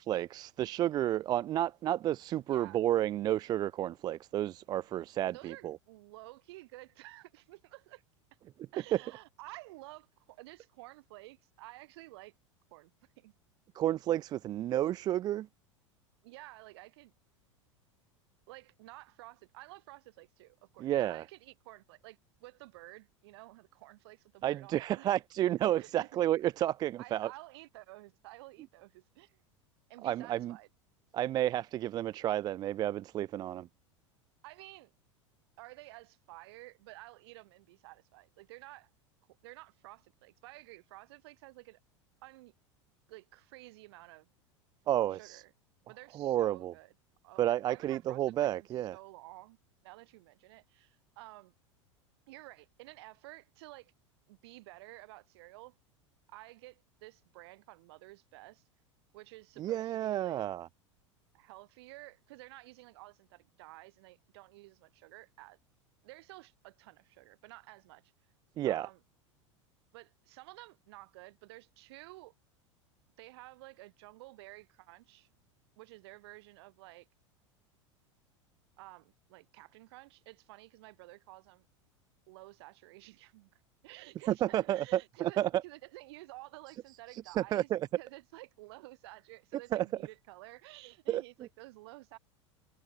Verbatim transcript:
flakes. The sugar, uh, not not the super yeah. boring no sugar corn flakes. Those are for sad Those people. Are low-key good. I love there's corn flakes. I actually like corn flakes. Corn flakes with no sugar? Yeah, like I could, like not frosted. I love frosted flakes too, of course. Yeah. I could eat corn flakes, like with the bird. You know, the corn flakes with the bird. I do. I do know exactly what you're talking about. I, I'll eat those. I will eat those. And be I'm, satisfied. I'm, I may have to give them a try then. Maybe I've been sleeping on them. I mean, are they as fire? But I'll eat them and be satisfied. Like they're not, they're not frosted flakes. But I agree, frosted flakes has like an un, like crazy amount of oh, sugar. It's but they're horrible. So good. Oh, but I, I could eat the whole bag. Yeah. So long. Now that you mention it, um, you're right. In an effort to like be better about cereal, I get this brand called Mother's Best, which is supposed yeah. to be like, healthier because they're not using like all the synthetic dyes and they don't use as much sugar. As there's still a ton of sugar, but not as much. Yeah. Um, but some of them not good. But there's two. They have like a Jungle Berry Crunch, which is their version of like, um, like Captain Crunch. It's funny because my brother calls them low saturation because it doesn't use all the like synthetic dyes because it's like low saturation, so it's like muted color. And he's like those low sat.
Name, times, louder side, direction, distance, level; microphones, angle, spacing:
voice 1, 0.0-5.8 8.9-9.0 13.8-15.5 20.8-21.2 24.4-27.3 30.0-30.5 31.1-33.7 44.9-45.4 46.1-46.7 47.4-49.0 59.6-60.7 68.6-68.9 84.3-85.6 87.4-87.8 89.7-89.8 91.1-91.2, right 13 dB, 25° right, 0.4 m, -31 dB
voice 2, 2.5-2.8 5.3-8.0 8.7-12.3 12.7-12.9 13.2-13.3 16.2-17.1 18.5-25.1 25.6-26.1 27.0-29.4 29.9-30.7 34.4-34.9 35.6-38.9 39.4-41.8 42.2-42.5 43.1-44.3 45.1-45.5 45.8-46.9 47.2-49.6 49.8-51.5 52.3-53.9 54.3-55.7 56.3-58.6 59.1-60.4 61.3-65.6 66.0-68.1 68.6-69.0 69.9-72.3 73.2-75.3 75.8-77.1 78.8-81.7 82.3-87.7 88.0-92.2, right 20 dB, 55° right, 4.1 m, -52 dB
figure-of-eight pair, 80°, 16 cm